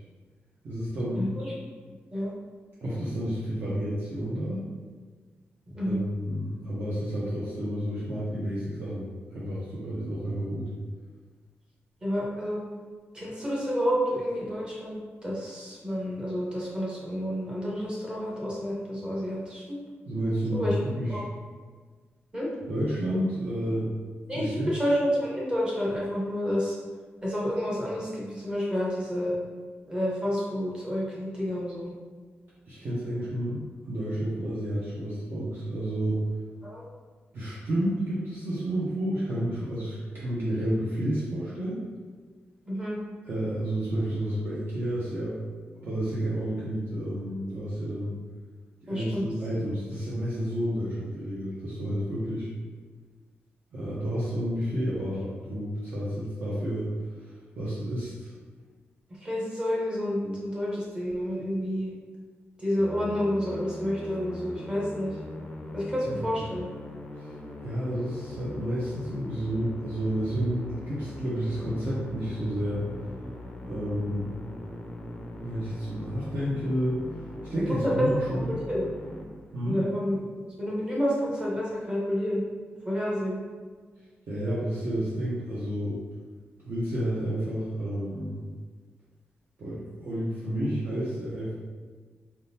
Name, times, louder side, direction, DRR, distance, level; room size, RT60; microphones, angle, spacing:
voice 1, 0.6-1.3 2.8-4.7 5.8-10.7 20.0-21.2 22.7-23.9 24.3-24.7 32.7-36.2 37.3-41.8 43.2-45.3 45.8-48.2 48.8-52.5 53.7-58.3 66.1-66.2 67.2-67.4 67.6-72.8 73.6-74.3 75.4-77.0 77.4-78.6 79.5-79.8 84.3-86.0 86.6-88.4 89.6-91.5, equal, 50° right, -9 dB, 0.8 m, -30 dB
voice 2, 1.2-1.5 2.1-2.3 5.7-6.0 12.0-12.6 13.1-19.8 20.5-20.8 21.1-21.2 22.3-22.5 24.3-26.8 27.2-29.4 29.9-31.9 36.6-36.9 42.7-43.0 48.9-49.2 59.2-61.9 62.6-65.2 65.7-66.7 77.5-78.1 78.5-78.9 79.6-82.4 82.8-83.4, equal, 20° right, -5 dB, 1.0 m, -29 dB
Musical instrument, 62.8-79.9, left 1 dB, 25° left, 0.4 m, -41 dB
4.2 x 3.7 x 2.8 m, 1.5 s
wide cardioid pair, 175°, 5 cm